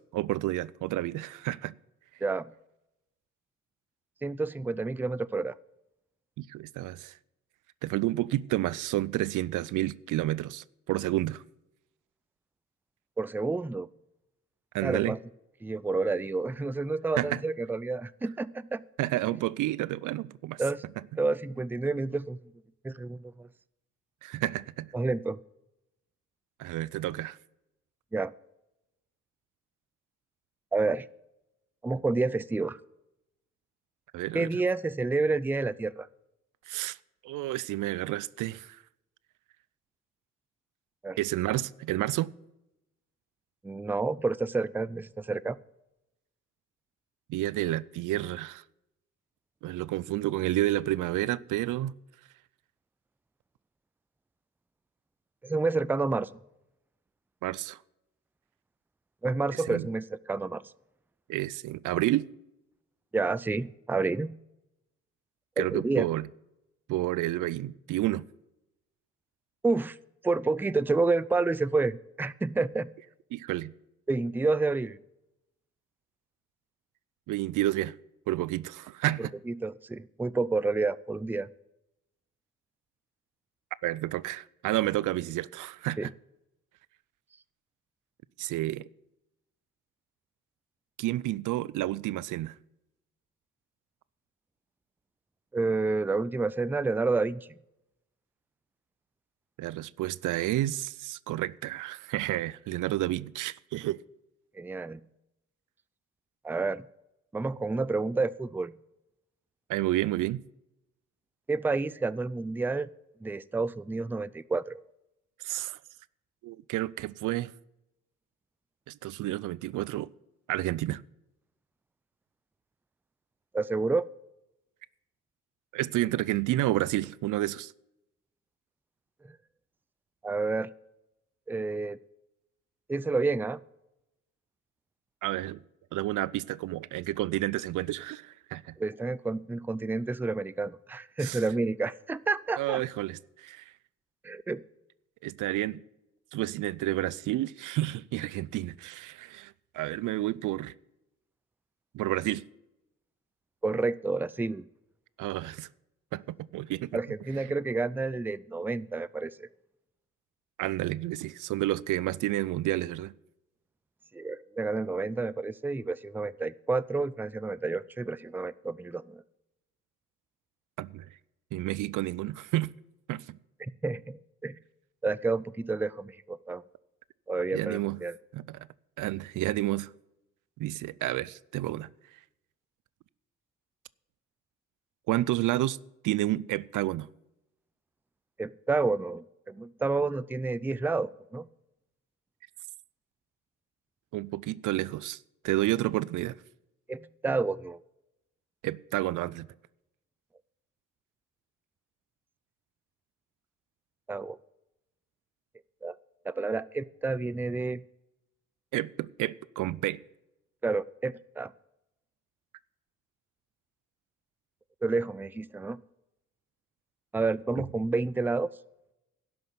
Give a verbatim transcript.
oportunidad, otra vida. Ya. ciento cincuenta mil kilómetros por hora. Hijo, estabas. Te faltó un poquito más, son trescientos mil kilómetros por segundo. Por segundo. Claro, Ándale. más que yo por hora, digo. No sé, no estaba tan cerca en realidad. Un poquito, te- bueno, un poco más. Estaba, estaba a cincuenta y nueve minutos con cincuenta y nueve segundos más. Más lento. A ver, te toca. Ya. A ver. Vamos con día festivo. A ver, a ¿Qué ver. día se celebra el Día de la Tierra? Oh, si me agarraste. A ver. ¿Es en marzo? ¿En marzo? No, pero está cerca, está cerca. Día de la Tierra. Pues lo confundo con el día de la primavera, pero Es un mes cercano a marzo. marzo. No es marzo, ¿Es pero es un en, mes cercano a marzo. es en abril? Ya, sí, abril. ¿Cuál Creo que día? por, por el veintiuno. Uf, por poquito, chocó con el palo y se fue. Híjole, veintidós de abril, veintidós, mira, por poquito. por poquito, sí. Muy poco en realidad, por un día. A ver, te toca. Ah, no, me toca a mí, sí, es cierto. Sí. Dice, ¿quién pintó La Última Cena? Eh, la última cena, Leonardo da Vinci. La respuesta es correcta. Leonardo da Vinci. Genial. A ver, vamos con una pregunta de fútbol. Ay, muy bien, muy bien. ¿Qué país ganó el Mundial de Estados Unidos noventa y cuatro? Creo que fue Estados Unidos noventa y cuatro, Argentina. ¿Estás seguro? Estoy entre Argentina o Brasil, uno de esos. A ver, eh, piénsalo bien, ¿ah? A ver, dame una pista como en qué continente se encuentra. Está en el, con- en el continente suramericano, Suramérica. Oh, híjoles, estaría en, pues, entre Brasil y Argentina. A ver, me voy por, por Brasil. Correcto, Brasil. Oh, muy bien. Argentina creo que gana el de noventa, me parece. Ándale, creo que sí. Son de los que más tienen mundiales, ¿verdad? Sí, Argentina gana el noventa, me parece, y Brasil noventa y cuatro, y Francia noventa y ocho, y Brasil noventa dos mil dos. Ándale. Y México ninguno. Ha quedado un poquito lejos México, no, todavía Ya para ni el modo. Mundial. Ah, anda, ya ni modo. Dice, a ver, te va una. ¿Cuántos lados tiene un heptágono? Heptágono. El heptágono tiene diez lados, pues, ¿no? Un poquito lejos. Te doy otra oportunidad. Heptágono. Heptágono, ándale. Heptágono. Hepta. La palabra hepta viene de, Ep, ep, con P. claro, hepta. Un poquito lejos me dijiste, ¿no? A ver, vamos con veinte lados.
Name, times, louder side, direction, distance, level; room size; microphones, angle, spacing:
voice 1, 0.0-1.7 6.4-7.2 7.8-11.4 14.7-15.1 17.2-17.4 19.0-20.6 24.2-24.9 26.6-27.4 34.1-34.5 36.7-37.0 37.2-38.8 41.2-42.3 47.3-48.6 49.6-51.9 57.4-57.8 59.5-59.9 61.3-62.3 65.6-66.3 66.9-68.3 73.3-73.7 77.3-77.9 78.3-79.3 83.8-86.1 88.4-88.9 91.0-92.5 99.6-104.0 109.7-110.4 115.4-115.8 116.4-117.5 118.9-120.1 120.5-121.0 125.7-127.7 135.2-135.6 135.9-138.7 141.2-141.4 142.6-143.7 145.2-145.8 146.3-150.7 151.9-152.4 155.2-155.7 156.1-157.0 160.6-163.1 170.8-171.1 171.5-172.7 173.1-173.4 177.5-178.0 178.3-178.6 179.0-179.9 180.6-181.9 185.1-185.8 186.0-187.1 194.1-195.2 195.4-196.3 198.6-199.5 208.7-210.0, right 16 dB, 75° right, 0.5 m, -30 dB
voice 2, 4.2-5.5 13.2-13.9 14.8-15.2 15.6-18.8 20.6-20.8 21.2-22.4 22.8-23.5 24.9-25.4 28.1-28.3 30.7-31.0 31.8-32.8 34.3-36.1 41.0-41.2 43.6-45.6 55.4-56.3 59.2-60.6 63.1-64.4 65.6-66.1 69.6-70.0 70.2-72.9 74.1-75.0 79.2-81.5 86.0-86.1 95.5-97.5 104.6-105.0 106.4-106.9 107.3-108.8 111.5-112.9 113.2-114.8 123.5-124.1 130.2-130.7 131.5-132.0 132.9-133.6 138.8-142.8 144.2-144.6 153.6-154.7 156.9-159.5 164.1-169.2 173.6-174.6 175.0-176.6 177.3-178.2 188.4-191.5 196.9-197.8 204.1-204.4 205.8-205.9 206.2-207.8 210.6-211.5 214.8-215.8 217.1-218.6, right 3 dB, 5° right, 0.4 m, -29 dB
11.5 x 6.1 x 9.3 m
supercardioid pair, 60°, 32 cm